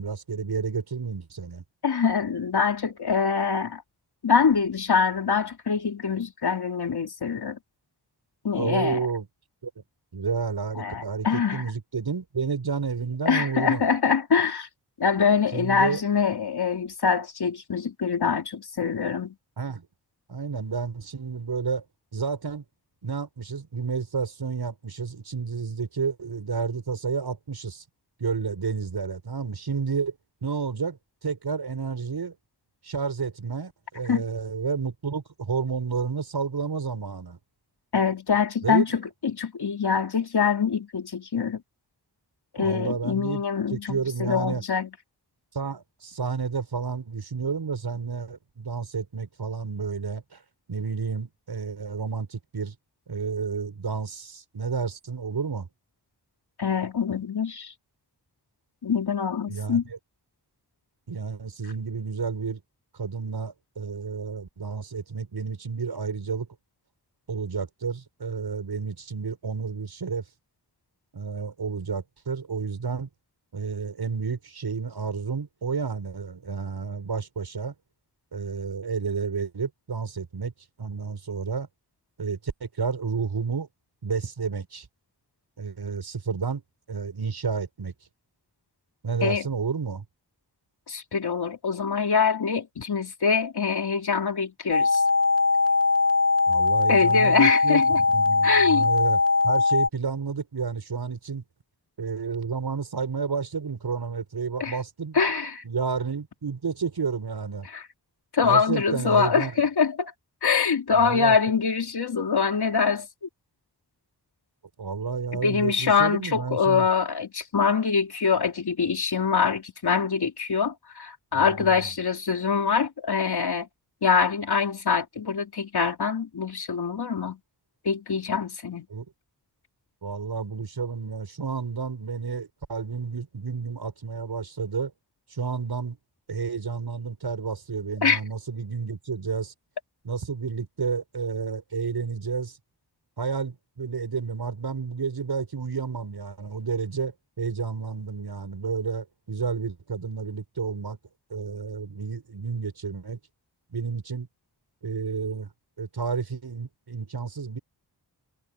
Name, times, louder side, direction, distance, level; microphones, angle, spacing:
voice 1, 0.0-1.6 8.5-9.3 9.6-9.7 10.1-13.8 15.5-16.0 19.6-19.9 20.3-21.8 22.1-22.6 23.0-27.8 28.2-30.1 30.4-32.4 32.8-37.4 38.6-38.9 42.6-43.4 43.7-44.6 45.5-50.4 50.7-52.7 53.1-55.7 59.5-59.8 61.1-62.6 62.9-66.5 67.3-70.2 71.1-73.1 73.5-77.7 78.3-80.5 80.8-81.7 82.2-83.7 84.0-84.9 85.6-86.6 86.9-87.9 89.0-90.0 96.5-101.4 102.0-105.2 105.6-107.7 108.4-109.6 110.9-111.4 114.8-116.9 121.3-121.9 128.9-129.1 130.0-134.9 135.3-136.0 136.3-139.5 140.0-142.6 143.2-151.0 151.3-153.2 153.7-154.3 154.8-155.5 155.8-157.6, right 5 dB, 70° right, 7.0 m, -31 dB
voice 2, 1.8-3.8 4.2-7.6 8.4-9.1 10.8-11.6 13.3-14.7 15.0-19.3 34.1-34.2 37.9-41.6 42.5-44.9 56.6-57.7 58.8-59.8 89.2-89.5 90.9-95.0 96.9-98.0 98.4-98.8 104.6-104.8 105.1-105.6 107.7-107.8 108.3-110.1 110.4-113.3 115.3-123.7 124.0-127.4 127.8-128.9 138.0-138.2, left 6 dB, 70° left, 3.8 m, -24 dB
sound 1, 94.7-99.9, left 3 dB, 35° left, 7.2 m, -21 dB
wide cardioid pair, 130°, 40 cm